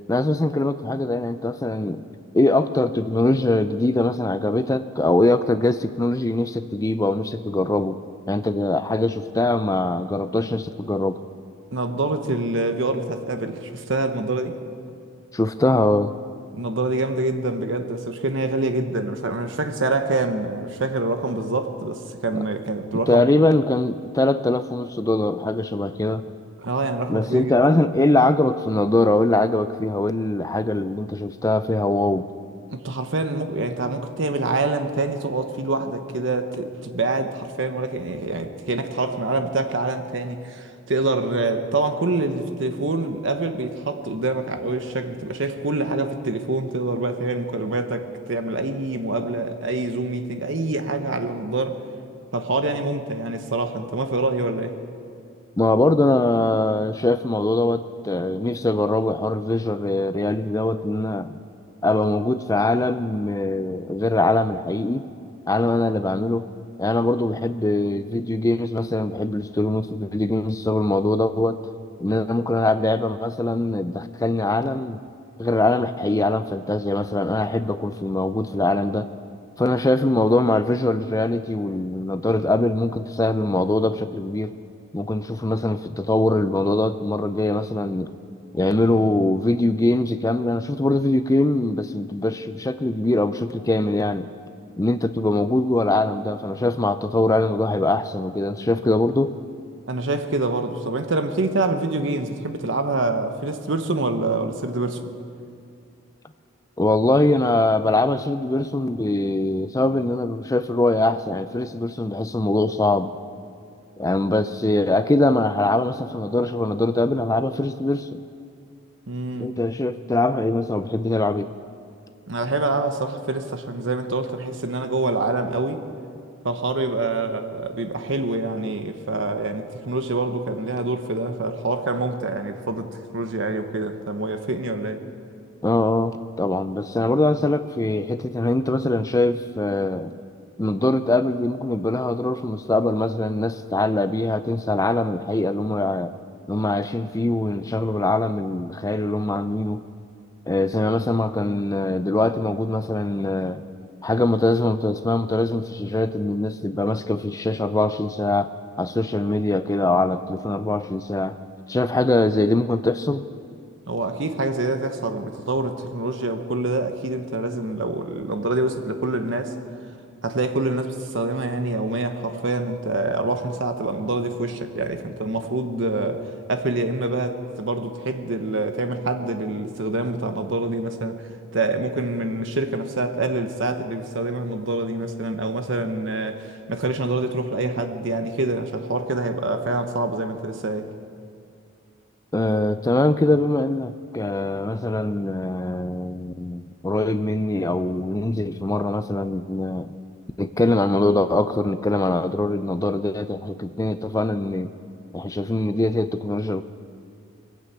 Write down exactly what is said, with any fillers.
انا عايز مثلا اكلمك في حاجه زي يعني انت مثلا ايه اكتر تكنولوجيا جديده مثلا عجبتك، او ايه اكتر جهاز تكنولوجي نفسك تجيبه او نفسك تجربه؟ يعني انت جا- حاجه شفتها ما جربتهاش نفسك تجربها. نضارة الفي ار بتاعت ابل، شفتها النضارة دي؟ شفتها اه. النضارة دي جامدة جدا بجد، بس المشكلة ان هي غالية جدا. مش فاكر مش فاكر سعرها كام، مش فاكر الرقم بالظبط، بس كان كانت رقم. تقريبا كان تلات آلاف ونص دولار حاجه شبه كده. اه يعني رقم بس كبير انت جدا. مثلا ايه اللي عجبك في النضاره، او ايه اللي عجبك فيها، وايه الحاجه اللي انت شفتها فيها واو؟ انت حرفيا م- يعني انت ممكن تعمل عالم تاني تقعد فيه لوحدك كده، ت- تبقى قاعد حرفيا، ولكن يعني كأنك اتحركت من العالم بتاعك لعالم تاني. تقدر طبعا كل اللي في التليفون ابل بيتحط قدامك على وشك، بتبقى شايف كل حاجه في التليفون. تقدر بقى تعمل مكالماتك، تعمل اي مقابله، اي زوم ميتنج، اي حاجه على النضاره. فالحوار يعني ممتع يعني الصراحه. انت موافق رأيي ولا ايه؟ ما برضه انا شايف الموضوع دوت، آه، نفسي اجربه حوار الفيجوال رياليتي دوت، ان انا ابقى موجود في عالم آه، غير العالم الحقيقي، عالم انا اللي بعمله. يعني انا برضه بحب الفيديو جيمز، مثلا بحب الستوري مود في الفيديو جيمز بسبب الموضوع دوت، ان انا ممكن العب لعبه مثلا تدخلني عالم غير العالم الحقيقي، عالم فانتازيا مثلا، انا احب اكون في موجود في العالم ده. فانا شايف الموضوع مع الفيجوال رياليتي والنضاره ابل ممكن تسهل الموضوع ده بشكل كبير. ممكن نشوف مثلا في التطور الموضوع ده المرة الجاية مثلا يعملوا فيديو جيمز كاملة. أنا شفت برضه فيديو جيم بس متبقاش بشكل كبير أو بشكل كامل، يعني إن أنت تبقى موجود جوه العالم ده. فأنا شايف مع التطور يعني الموضوع هيبقى أحسن وكده. أنت شايف كده برضه؟ انا شايف كده برضه. طب انت لما تيجي تلعب الفيديو جيمز بتحب تلعبها فيرست بيرسون ولا ولا ثيرد بيرسون؟ والله أنا بلعبها سيرد بيرسون بسبب إن أنا شايف الرؤية أحسن. يعني فيرست بيرسون بحس الموضوع صعب يعني. بس أكيد لما هلعبها مثلا في النضارة، شوف النضارة قبل هلعبها فيرست بيرسون. أنت شايف تلعبها إيه مثلا، أو بتحب تلعب إيه؟ انا بحب العبها الصراحه فيرست، عشان زي ما انت قلت بحس ان انا جوه العالم قوي. فالحوار بيبقى بيبقى حلو يعني. ف يعني التكنولوجيا برضو كان ليها دور في ده، فالحوار كان ممتع يعني بفضل التكنولوجيا يعني وكده. انت موافقني ولا ايه؟ اه اه طبعا. بس انا برضه عايز اسالك في حته ان انت مثلا شايف آه، نضاره ابل دي ممكن يبقى لها اضرار في المستقبل، مثلا الناس تتعلق بيها تنسى العالم الحقيقه اللي هم اللي هم عايشين فيه وينشغلوا بالعالم الخيالي اللي هم عاملينه. آه، زي ما مثلا ما كان آه، دلوقتي موجود مثلا آه، حاجه متلازمه اسمها متلازمه الشاشات، ان الناس تبقى ماسكه في الشاشه أربعة وعشرين ساعه على السوشيال ميديا كده او على التليفون أربعة وعشرين ساعه. شايف حاجه زي دي ممكن تحصل؟ هو اكيد حاجه زي ده تحصل بتطور التكنولوجيا وكل ده. اكيد انت لازم لو النظاره دي وصلت لكل الناس هتلاقي كل الناس بتستخدمها يعني يوميا حرفيا. انت أربعة وعشرين ساعه تبقى النظاره دي في وشك يعني. فانت المفروض آه، قافل، يا اما بقى برضه تحد ال- تعمل حد للاستخدام بتاع النظاره دي مثلا. ت- ممكن من الشركه نفسها تقلل الساعات اللي بتستخدمها النظاره دي مثلا، او مثلا آه، ما تخليش النظاره دي تروح لاي حد يعني كده، عشان الحوار كده هيبقى فعلا صعب زي ما انت لسه قايل. آه، تمام كده. بما إنك آه، مثلا آه، قريب مني، أو ننزل في مرة مثلا آه، نتكلم عن الموضوع ده أكتر، نتكلم عن أضرار النضارة ديت. إحنا الاتنين اتفقنا إن إحنا شايفين إن ديت هي التكنولوجيا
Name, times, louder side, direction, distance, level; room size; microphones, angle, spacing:
voice 1, 0.1-2.0 2.3-8.0 8.3-11.2 15.3-16.1 22.3-22.4 23.1-26.2 27.1-32.3 55.6-61.4 61.8-65.1 65.5-66.5 66.8-71.6 72.0-75.0 75.4-79.1 79.6-84.5 84.9-88.1 88.5-94.3 94.8-99.3 106.8-113.1 114.0-118.2 119.4-121.5 135.6-140.1 140.6-146.1 146.5-149.8 150.5-153.6 154.0-158.5 158.8-161.4 161.7-163.2 192.3-199.9 200.4-204.7 205.1-206.6, left 2 dB, 15° left, 0.4 m, -22 dB
voice 2, 11.7-14.5 16.5-23.3 26.6-27.5 32.7-51.8 52.3-54.8 99.9-105.1 119.1-119.5 122.3-125.8 126.4-132.9 133.1-135.0 163.9-169.5 170.2-181.2 181.5-190.9, right 2 dB, 60° right, 0.9 m, -25 dB
20.5 x 8.5 x 8.2 m
head